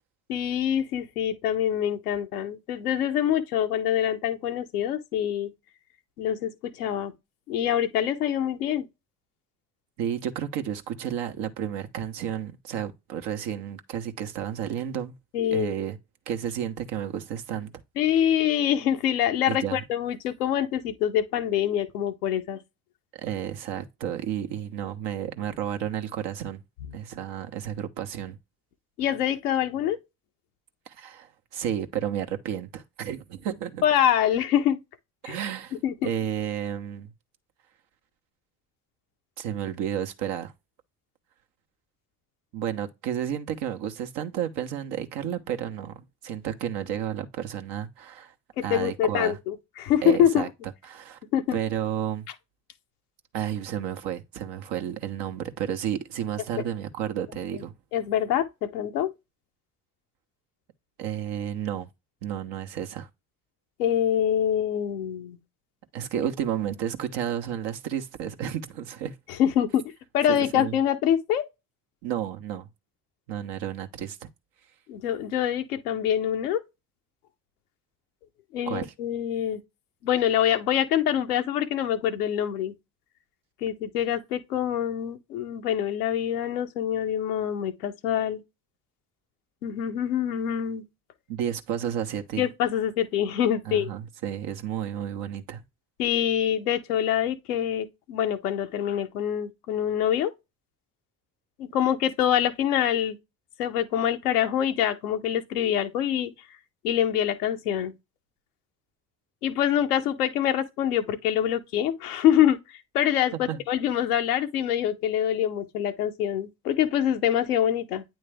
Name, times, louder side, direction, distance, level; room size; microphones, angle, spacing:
voice 1, 0.3-5.5 6.2-7.1 7.5-8.9 15.3-15.7 18.0-22.6 29.0-30.0 33.8-34.8 35.2-35.4 35.8-36.1 48.6-50.5 51.3-51.6 57.5-57.6 57.9-59.1 63.8-65.4 69.3-69.8 70.1-71.4 74.9-76.6 78.5-79.6 80.0-82.7 83.6-88.4 89.6-90.8 92.4-93.9 96.0-100.3 101.6-103.2 103.6-106.3 106.8-107.9 109.4-118.0, left 10 dB, 90° left, 0.7 m, -25 dB
voice 2, 10.0-15.1 15.5-16.0 16.3-17.7 19.5-19.8 23.1-26.6 26.9-28.4 30.9-33.8 35.2-35.7 36.0-37.1 39.4-40.5 42.5-48.3 48.6-49.4 50.0-50.5 50.9-51.2 51.5-52.3 53.3-57.7 61.0-61.9 62.2-63.1 65.9-69.2 70.3-70.8 72.0-72.7 73.3-74.3 78.7-78.9 91.3-92.5 93.6-95.6 113.3-113.6, right 10 dB, 70° right, 1.0 m, -32 dB
8.9 x 3.2 x 3.3 m
hypercardioid pair, 50°, 44 cm